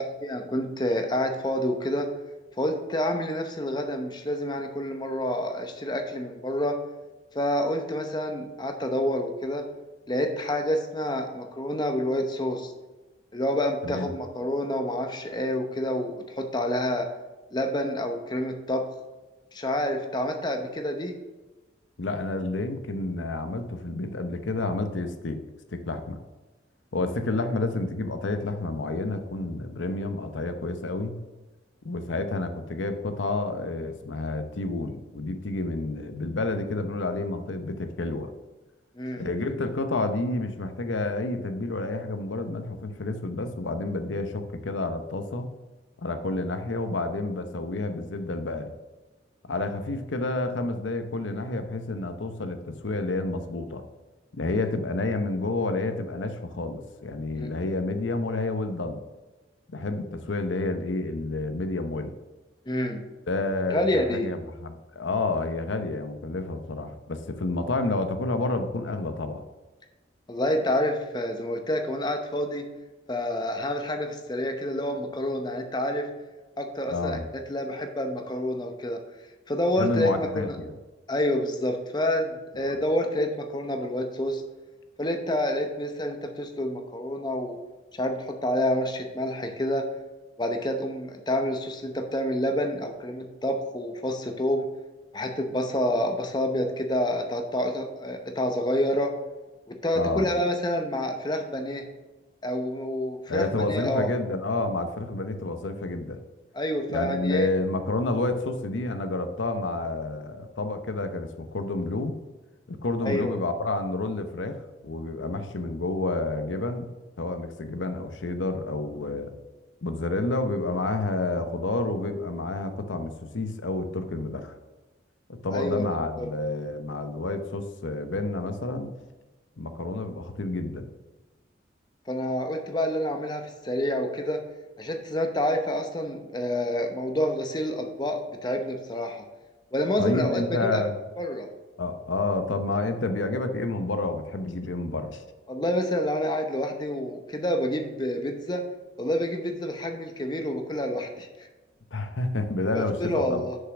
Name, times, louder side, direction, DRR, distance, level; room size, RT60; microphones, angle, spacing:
voice 1, 0.0-2.1 2.6-6.8 7.3-9.7 10.1-12.7 13.3-17.1 17.5-18.8 19.5-21.2 39.0-39.3 57.4-57.5 62.7-63.0 63.7-64.3 70.3-72.7 73.1-76.1 76.6-77.2 77.5-79.0 79.5-80.6 81.1-84.4 85.0-87.6 87.9-89.9 90.4-94.7 95.1-99.1 99.7-101.9 102.4-104.1 106.5-107.5 113.0-113.4 125.5-125.9 126.2-126.3 132.1-134.4 134.8-139.3 139.7-140.8 141.2-141.5 145.5-148.6 149.0-151.5 152.7-153.6, left 1 dB, 25° left, 5 dB, 0.8 m, -28 dB
voice 2, 22.0-25.4 25.7-26.2 26.9-31.2 31.8-38.3 39.2-45.5 46.0-48.7 49.5-53.8 54.4-59.0 59.7-62.1 63.3-63.8 64.1-69.4 76.9-77.3 79.8-80.7 82.5-82.8 99.9-100.3 103.3-106.2 106.9-112.2 112.7-116.9 117.2-119.3 119.8-124.6 125.4-128.9 129.6-130.9 140.0-141.0 141.8-145.2 151.9-153.4, left 2 dB, 85° left, 8 dB, 0.8 m, -29 dB
6.8 x 5.5 x 6.0 m, 1.2 s
head